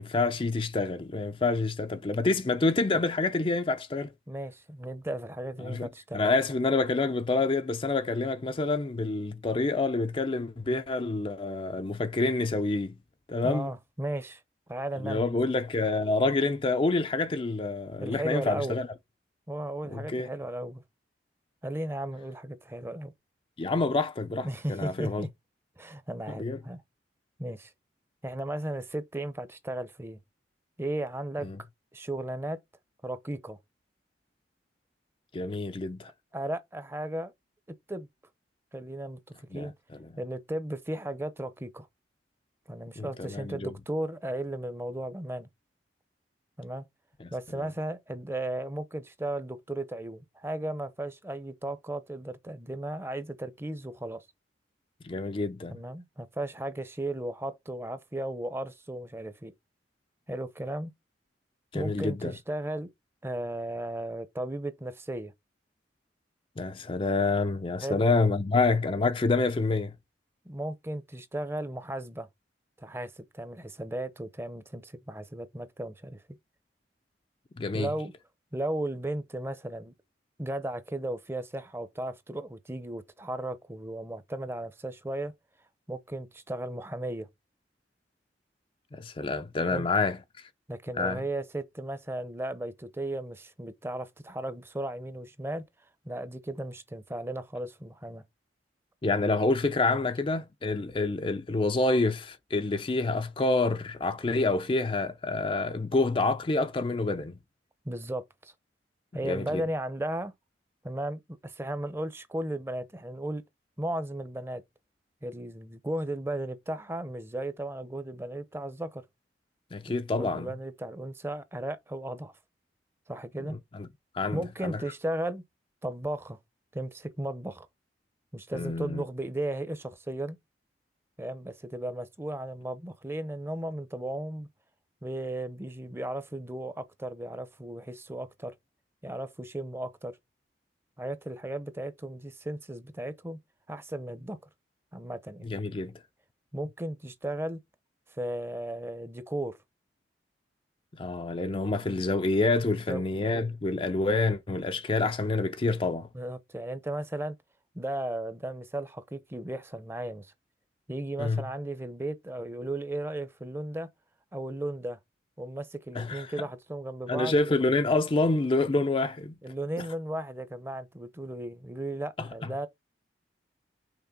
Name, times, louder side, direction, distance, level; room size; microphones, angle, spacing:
voice 1, 0.0-4.1 5.6-5.9 6.1-13.0 13.3-13.7 15.0-18.9 19.9-20.3 23.6-25.2 26.3-26.6 31.4-31.6 35.3-36.1 39.5-39.7 43.0-43.7 47.2-47.3 47.5-47.7 55.0-55.8 61.7-62.3 66.6-69.9 77.5-77.9 88.9-90.5 91.0-91.2 99.0-107.4 109.2-109.6 119.7-120.5 123.4-123.9 124.1-124.8 128.5-129.0 145.4-146.0 150.9-156.1 161.2-161.4 165.9-166.4 167.1-169.4 169.8-169.9 172.2-172.5, left 3 dB, 30° left, 0.4 m, -28 dB
voice 2, 4.3-6.3 13.4-14.4 14.7-15.4 18.0-18.8 19.5-20.8 21.6-23.1 24.4-25.3 25.8-26.8 27.4-27.7 28.2-30.2 30.8-31.5 31.9-32.6 33.0-33.6 36.3-37.3 37.9-38.1 38.7-39.7 40.2-41.9 42.7-45.5 46.6-46.8 47.3-54.2 55.7-59.5 60.3-60.9 61.7-62.9 63.2-65.3 67.8-68.0 70.4-72.3 72.8-76.4 77.7-78.1 78.5-79.9 80.4-85.3 85.9-87.3 89.7-89.9 90.7-95.6 96.0-98.2 107.8-108.5 109.1-110.3 110.8-113.4 113.8-114.6 115.2-119.0 119.9-122.3 123.1-123.5 124.3-125.4 125.8-126.4 126.7-127.7 128.3-130.4 131.2-134.5 135.0-138.5 139.0-140.2 141.0-143.4 143.7-144.4 144.9-145.5 146.5-147.6 148.1-149.6 151.7-152.0 152.7-153.0 156.1-157.3 157.7-160.3 160.9-163.9 164.3-165.0 165.4-167.3 169.4-172.7, right 1 dB, 15° right, 0.7 m, -35 dB
5.9 x 3.7 x 5.2 m
head